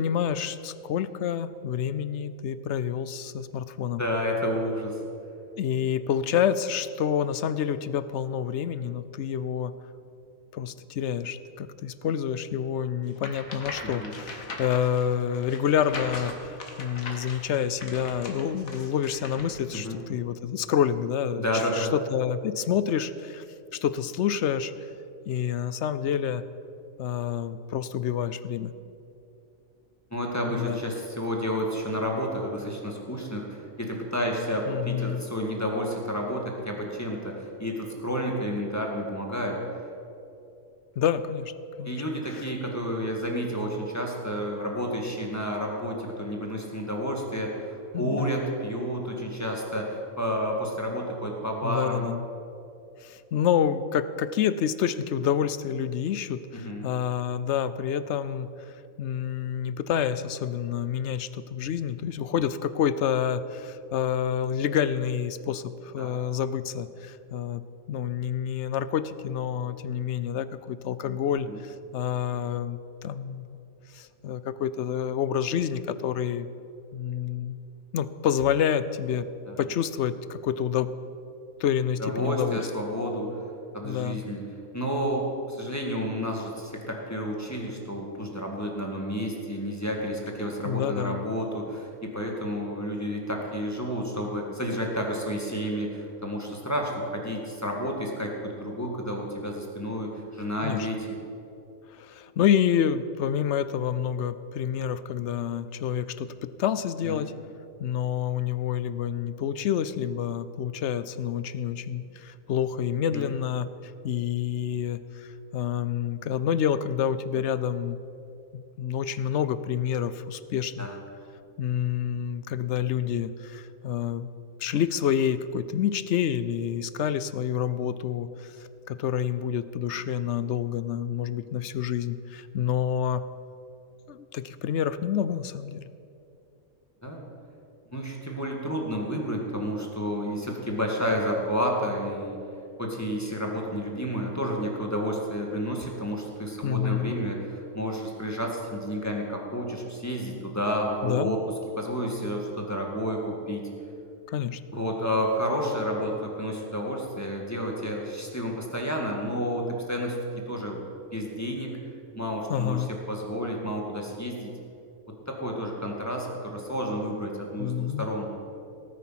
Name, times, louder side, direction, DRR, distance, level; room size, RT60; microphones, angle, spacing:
voice 1, 0.0-4.0 5.6-9.7 10.5-23.4 23.7-24.9 25.3-26.4 27.0-28.7 30.5-30.8 34.7-35.2 41.0-42.0 42.3-42.4 47.9-48.3 51.6-52.2 53.0-67.6 67.9-73.6 73.9-76.5 76.9-77.6 77.9-79.3 79.6-80.9 81.6-82.6 83.8-84.2 90.6-91.2 100.6-100.9 101.9-107.3 107.8-113.7 114.0-118.0 118.5-121.0 121.6-124.3 124.6-133.2 134.1-135.9 146.6-147.1 151.0-151.4 154.3-154.6 162.5-162.9 167.6-168.1, left 9 dB, 65° left, 14 dB, 0.8 m, -28 dB
voice 2, 4.0-5.0 14.0-14.2 19.7-20.0 21.4-21.9 30.1-39.6 41.9-52.1 56.5-56.9 66.0-66.1 71.5-71.6 79.5-79.6 82.0-83.4 83.7-84.5 84.7-101.2 107.0-107.2 113.1-113.3 120.8-120.9 137.0-137.3 137.9-142.4 142.8-151.4 151.8-153.7 154.7-160.2 160.5-160.8 161.1-161.8 162.1-164.5 165.3-168.3, equal, 10° left, 0 dB, 2.0 m, -30 dB
sound 1, 13.1-19.6, left 3 dB, 85° left, 2.0 m, -40 dB
18.0 x 9.4 x 5.9 m, 2.7 s
omnidirectional pair, 1.4 m